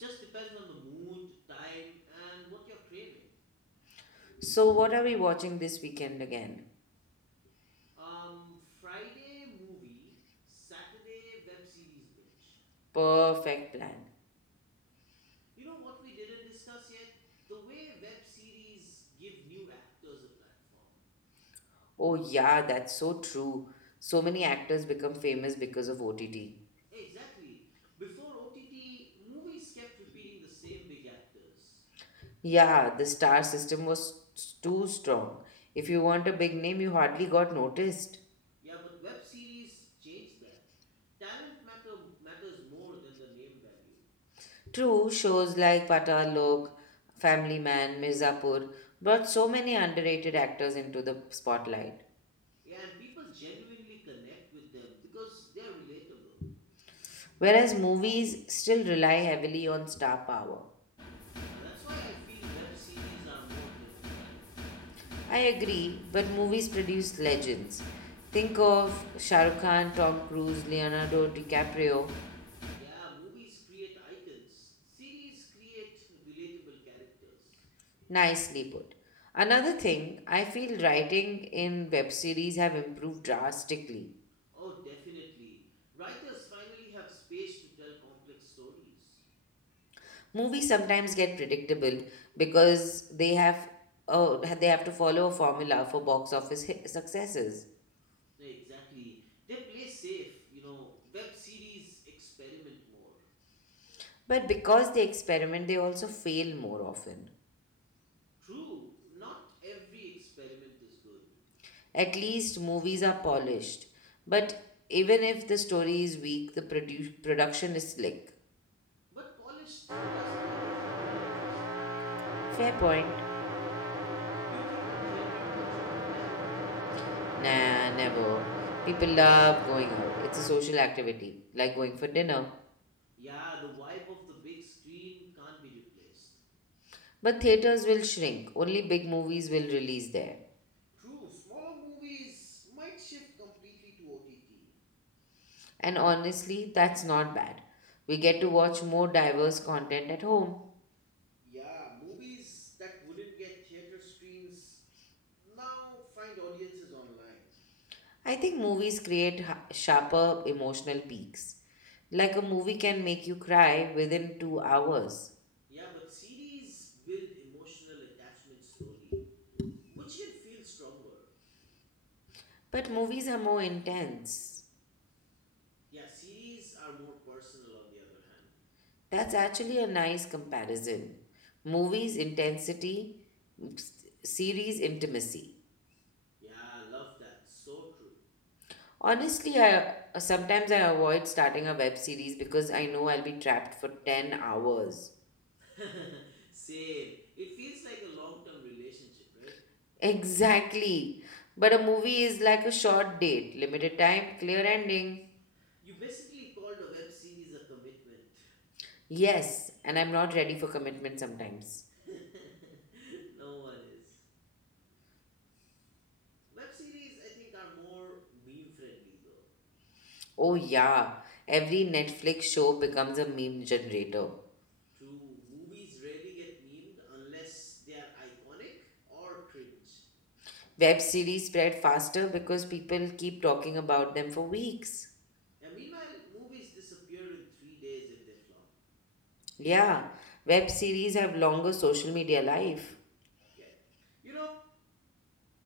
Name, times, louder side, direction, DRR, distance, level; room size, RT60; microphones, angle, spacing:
voice 1, 0.0-3.3 8.0-10.2 10.5-12.6 15.6-17.1 17.5-21.0 26.9-31.8 38.6-40.6 41.2-44.0 52.6-56.4 61.5-64.6 72.7-77.7 84.5-89.2 98.4-103.2 108.4-111.3 119.1-121.8 124.5-126.4 133.2-136.3 140.9-144.7 151.4-154.8 155.4-157.5 165.7-169.2 169.9-171.3 175.9-178.5 186.4-188.2 195.6-199.6 205.5-208.6 211.9-214.2 216.5-219.4 224.9-230.0 235.6-238.6 243.6-243.7 244.0-244.5, right 1 dB, 45° right, -4 dB, 2.2 m, -48 dB
voice 2, 4.4-6.6 12.9-14.0 22.0-23.6 24.0-26.5 32.4-34.1 34.4-35.4 35.7-38.1 44.4-44.5 44.7-46.7 47.2-51.9 57.0-60.7 65.0-72.1 78.1-78.8 79.3-84.1 90.0-93.6 94.1-97.6 104.0-107.3 111.9-113.8 114.3-114.5 114.9-118.1 122.5-123.1 127.0-127.1 127.4-132.5 137.2-140.4 145.8-147.6 148.1-150.6 158.2-161.4 162.1-165.2 169.1-169.2 169.6-169.7 172.7-174.4 179.1-181.1 181.6-183.1 183.6-183.7 184.2-185.5 189.0-195.0 200.0-205.2 208.8-209.6 209.8-211.6 220.4-224.3 230.4-235.0 239.6-242.9, left 3 dB, 40° left, 7 dB, 1.1 m, -28 dB
sound 1, 61.0-72.8, left 1 dB, 20° left, 1.7 m, -45 dB
sound 2, 119.9-130.5, equal, 20° right, 1.7 m, -36 dB
11.0 x 6.6 x 8.0 m, 0.66 s
head